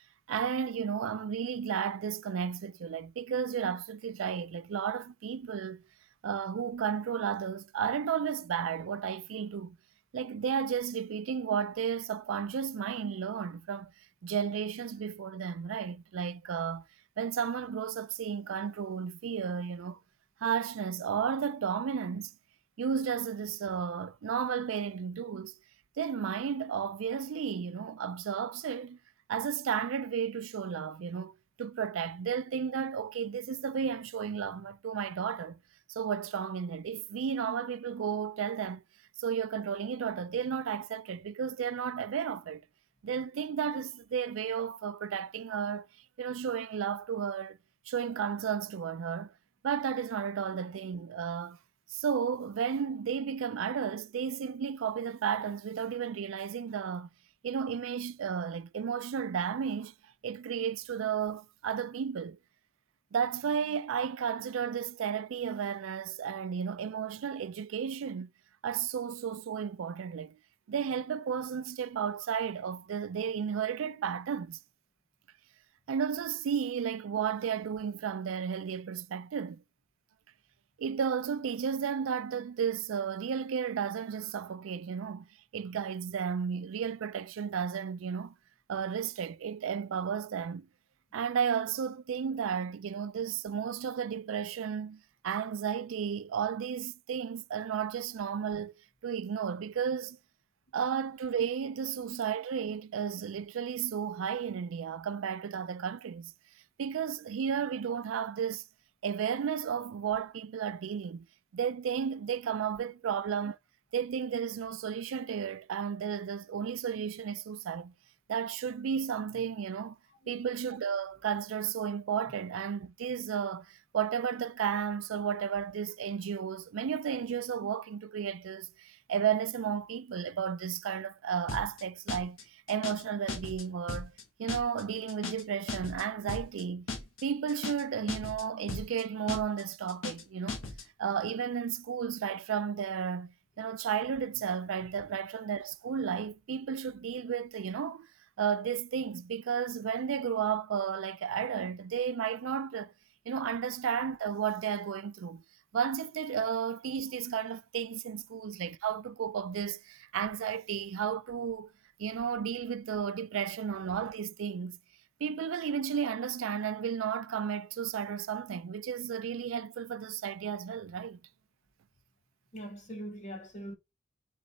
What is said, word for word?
And you know, I'm really glad this connects with you, like, because you're absolutely right. Like, a lot of people uh, who control others aren't always bad, what I feel too. Like, they are just repeating what their subconscious mind learned from generations before them, right? Like, uh, when someone grows up seeing control, fear, you know, harshness, or the dominance used as this uh, normal parenting tools, their mind obviously, you know, absorbs it as a standard way to show love, you know, to protect. They'll think that, okay, this is the way I'm showing love my- to my daughter. So what's wrong in it? If we normal people go tell them, so you're controlling your daughter, they'll not accept it because they're not aware of it. They'll think that this is their way of uh, protecting her, you know, showing love to her, showing concerns toward her. But that is not at all the thing. Uh, so when they become adults, they simply copy the patterns without even realizing the you know image uh, like emotional damage it creates to the other people. That's why I consider this therapy awareness and you know emotional education are so so so important. Like, they help a person step outside of the, their inherited patterns and also see like what they are doing from their healthier perspective. It also teaches them that, that this uh, real care doesn't just suffocate, you know, it guides them. Real protection doesn't, you know, uh, restrict, it empowers them. And I also think that, you know, this most of the depression, anxiety, all these things are not just normal to ignore because uh, today, the suicide rate is literally so high in India compared to the other countries because here we don't have this awareness of what people are dealing. They think they come up with problem, they think there is no solution to it, and there the only solution is suicide. That should be something you know people should uh, consider so important. And these uh, whatever the camps or whatever these N G Os, many of the N G Os are working to create this awareness among people about this kind of uh, aspects like emotional well-being or you know dealing with depression, anxiety. People should uh, you know educate more on this topic, you know uh, even in schools, right from their you know childhood itself, right the, right from their school life. People should deal with you know uh, these things because when they grow up uh, like an adult, they might not uh, you know understand uh, what they are going through. Once if they uh, teach these kind of things in schools, like how to cope up this anxiety, how to you know deal with the depression and all these things, people will eventually understand and will not commit suicide or something, which is really helpful for the society as well, right? Absolutely, absolutely.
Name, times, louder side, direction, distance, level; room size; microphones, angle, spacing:
voice 1, 0.3-5.8 6.2-9.8 10.1-13.9 14.2-16.8 17.2-20.0 20.4-22.3 22.8-25.5 26.0-29.0 29.3-31.3 31.6-35.6 35.9-38.8 39.2-42.6 43.0-45.9 46.2-47.6 47.9-49.3 49.6-51.6 51.9-57.1 57.4-59.9 60.2-62.4 63.1-68.3 68.6-70.4 70.7-74.6 75.9-79.6 80.8-85.2 85.5-88.3 88.7-90.7 91.1-98.7 99.0-100.2 100.7-106.3 106.8-108.6 109.0-111.3 111.5-113.6 113.9-117.9 118.3-120.0 120.3-134.1 134.4-136.9 137.2-140.6 141.0-148.1 148.4-152.9 153.3-155.4 155.7-161.7 162.0-164.8 165.2-171.2, right 7 dB, 80° right, 0.4 m, -33 dB
sound 1, 131.5-131.8 132.1-132.4 132.7-133.0 133.3-133.6 133.9-134.2 134.5-134.8 135.1-135.4 135.7-136.0 136.3-136.6 136.9-137.2 137.5-137.8 138.1-138.4 138.7-139.0 139.3-139.6 139.9-140.2 140.5-140.8, left 3 dB, 80° left, 1.2 m, -37 dB
voice 2, 172.5-173.8, right 1 dB, 35° left, 1.1 m, -42 dB
4.0 x 3.2 x 4.0 m
head